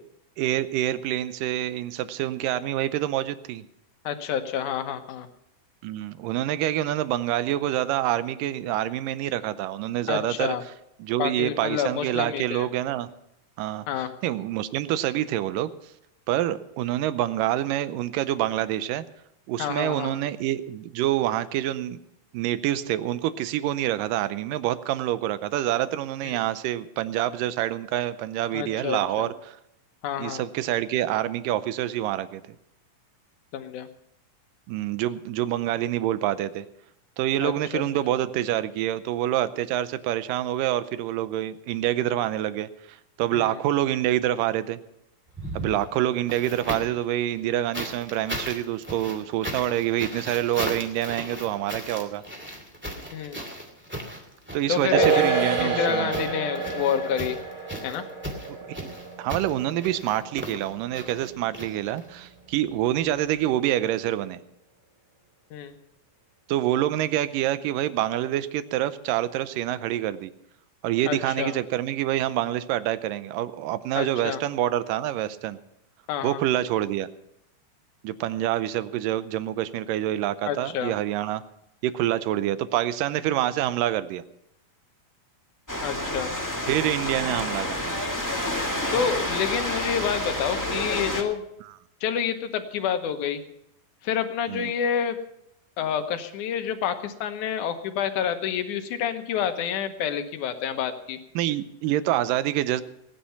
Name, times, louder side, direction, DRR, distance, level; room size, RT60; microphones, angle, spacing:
voice 1, 0.4-3.6 5.8-10.6 11.0-13.1 13.6-15.7 16.3-19.0 19.5-22.0 22.3-29.6 30.2-32.4 34.7-36.7 37.2-44.8 45.5-52.2 54.5-56.1 58.5-58.9 59.2-64.4 66.5-70.3 70.8-75.6 76.2-77.1 78.0-81.4 81.8-84.2 86.7-88.0 91.6-91.7 94.5-94.7 101.4-102.8, right 13 dB, 80° right, 13 dB, 2.2 m, -27 dB
voice 2, 4.0-5.3 10.1-10.6 11.2-12.7 13.9-14.1 19.6-20.2 26.2-26.4 28.5-29.3 30.0-30.4 33.5-33.9 37.4-37.9 43.3-43.6 53.1-53.4 54.7-55.3 55.6-57.4 57.8-58.0 65.5-65.7 71.1-71.6 74.0-74.4 76.1-76.4 80.5-80.9 85.8-86.3 88.9-91.4 92.0-93.4 94.0-95.2 95.8-101.2, left 8 dB, 65° left, 8 dB, 2.4 m, -28 dB
sound 1, 45.3-47.0 47.7-62.3 63.4-63.5, right 1 dB, 5° right, 1.6 m, -37 dB
sound 2, 54.9-61.6 61.9-62.0, right 5 dB, 45° right, 3.5 m, -28 dB
sound 3, 85.7-91.2, left 1 dB, 15° left, 0.5 m, -29 dB
18.5 x 10.0 x 5.8 m, 0.79 s
omnidirectional pair, 4.1 m